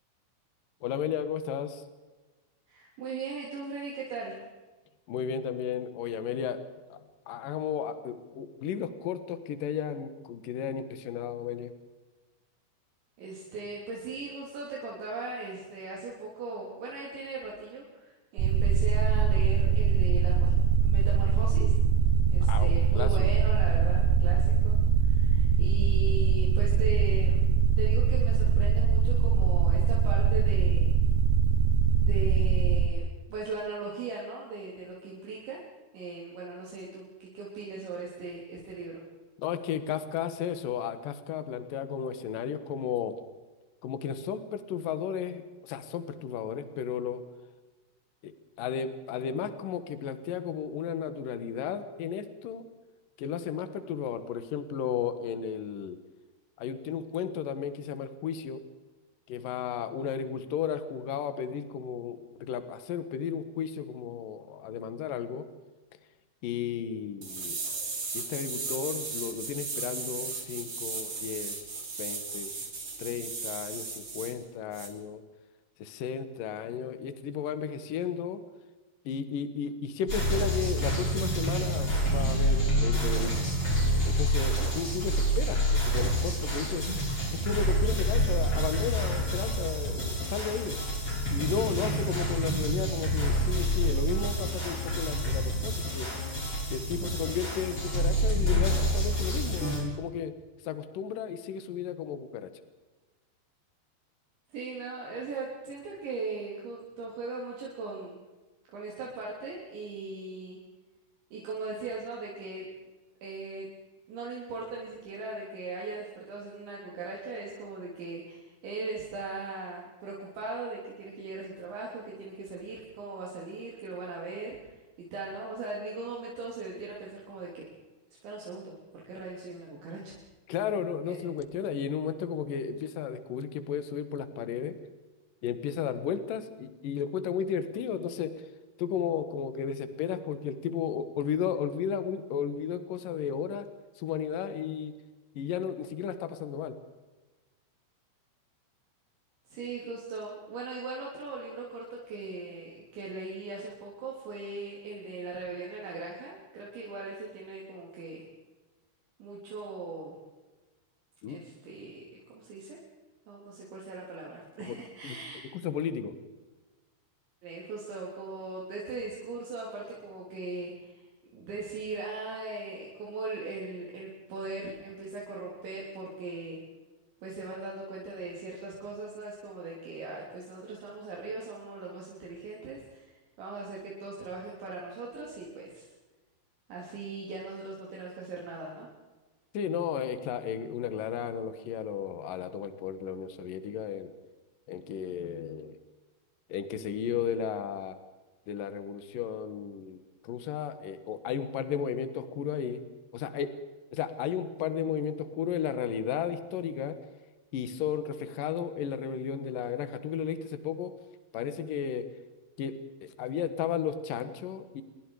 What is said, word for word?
Hola Amelia, ¿cómo estás? Muy bien, ¿y tú, Freddy, qué tal? Muy bien también. Oye Amelia, ha- hagamos ah, u- libros cortos que te hayan, que te hayan impresionado, Amelia. Este, pues sí, justo te contaba, este, hace poco, bueno, ya tiene ratillo, empecé a leer el de la mor- Metamorfosis, Ah, este, un muy bueno, clásico. la verdad, clásico. Y pues te, te digo que me sorprende mucho como esta parte de, de pues la analogía, ¿no? De, de lo que implica. Eh, bueno, no sé, tú, ¿qué, qué opines sobre este, este libro? No, es que Kafka hace eso. ah, Kafka plantea como escenarios como, como que no son perturbadores, o sea, son perturbadores, pero lo, eh, ade- además como que plantea como una naturalidad en esto que lo hace más perturbador. Por ejemplo, en el, hay un, tiene un cuento también que se llama El Juicio, que va un agricultor al juzgado a pedir como, recla- hacer, pedir un juicio como a demandar algo. Y, y este agricultor lo, lo tiene esperando cinco diez veinte treinta años, cincuenta años, sesenta años, y este tipo va envejeciendo y, y- y- y siempre espera que la próxima semana va a haber veinte de vuelta. Entonces tú, tú desesperas, porque en el fondo te dice, esto es una tortura que causa, abandona esperanza, sal de ahí. Y no, lo hace como con naturalidad, como que sí, sí, lo mismo pasa con un poco en la, en la metamorfosis, que, que el tipo se convierte en cucaracha y le da exactamente lo mismo, y como que se acostumbra y sigue su vida como cucaracha. Sí, no, o sea, siento que justo juega mucho con, con esta parte y, y como decías, ¿no? De que eh, no le importa ni siquiera de que haya despertado siendo una cucaracha, es como de que él está preocupado de que tiene que llegar a su trabajo, que tiene que salir, que cómo va a salir, que lo van a ver y tal, ¿no? O sea, en ningún momento se detiene a pensar como de que, espera un segundo, ¿por qué rayos soy una cucaracha? Claro, no, no se lo Eh, cuestiona y en un momento como que empieza a descubrir que puede subir por las paredes y empieza a dar vueltas y, y lo encuentra muy divertido. Entonces tú como, como que desesperas porque el tipo o- olvidó, olvida, un- olvidó en cosa de horas su humanidad y, y ya no, ni siquiera la está pasando mal. Sí, justo. Bueno, igual otro libro corto que, que leí hace poco fue el de La rebelión en la granja. Creo que igual ese tiene como que mucho, ¿Mm? este, ¿cómo se dice? No, no sé cuál sea la palabra. Como un discurso político. Eh, justo como de este discurso, aparte como que decir, ah, eh, cómo el, el, el poder empieza a corromper porque pues se van dando cuenta de ciertas cosas, ¿no? Es como de que, ay, pues nosotros estamos arriba, somos los más inteligentes, vamos a hacer que todos trabajen para nosotros y pues así ya nosotros no tenemos que hacer nada, ¿no? Sí, no, es cla- eh, una clara analogía a, lo- a la toma del poder de la Unión Soviética en, en que, en que seguido de la, de la Revolución Rusa eh, o- hay un par de movimientos oscuros ahí. O sea, hay, o sea, hay un par de movimientos oscuros en la realidad histórica y son reflejados en la rebelión de la granja. Tú que lo leíste hace poco, parece que, que eh, había, estaban los chanchos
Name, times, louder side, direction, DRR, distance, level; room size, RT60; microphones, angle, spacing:
voice 1, 0.8-1.8 5.1-6.6 6.9-11.7 22.4-23.4 39.4-43.1 43.8-47.2 48.2-52.6 53.2-56.0 56.6-58.6 59.3-65.4 66.4-67.6 68.1-71.6 72.0-72.5 73.0-75.2 75.8-78.4 79.0-83.3 84.0-86.9 87.3-90.7 91.3-96.1 96.7-100.3 100.6-102.5 130.5-134.7 135.4-138.3 138.8-143.7 144.0-144.9 145.3-146.8 161.2-161.4 164.6-164.8 165.0-165.2 165.5-166.1 189.5-194.1 194.7-195.8 196.5-198.0 198.5-202.8 203.1-203.5 203.9-207.0 207.5-210.9 211.3-212.1 212.6-212.7 213.0-214.8, left 8 dB, 60° left, 10 dB, 2.5 m, -34 dB
voice 2, 2.7-4.4 13.2-20.5 20.8-21.8 22.3-27.4 27.8-30.9 32.0-35.6 35.9-39.0 104.5-108.2 108.7-110.6 111.3-112.7 113.2-113.7 114.1-127.7 128.2-130.2 131.1-131.2 149.5-158.3 159.2-160.2 161.3-162.8 163.3-165.5 167.4-171.1 171.3-176.6 177.2-185.9 186.7-188.9, right 3 dB, 65° right, -3 dB, 5.9 m, -39 dB
sound 1, 18.4-32.9, right 6 dB, 90° right, 3.9 m, -22 dB
sound 2, 67.2-74.3 74.7-74.9, right 4 dB, 30° right, 3.9 m, -36 dB
sound 3, 80.1-99.8, equal, 25° left, 7.1 m, -28 dB
28.5 x 22.5 x 5.0 m, 1.2 s
omnidirectional pair, 5.7 m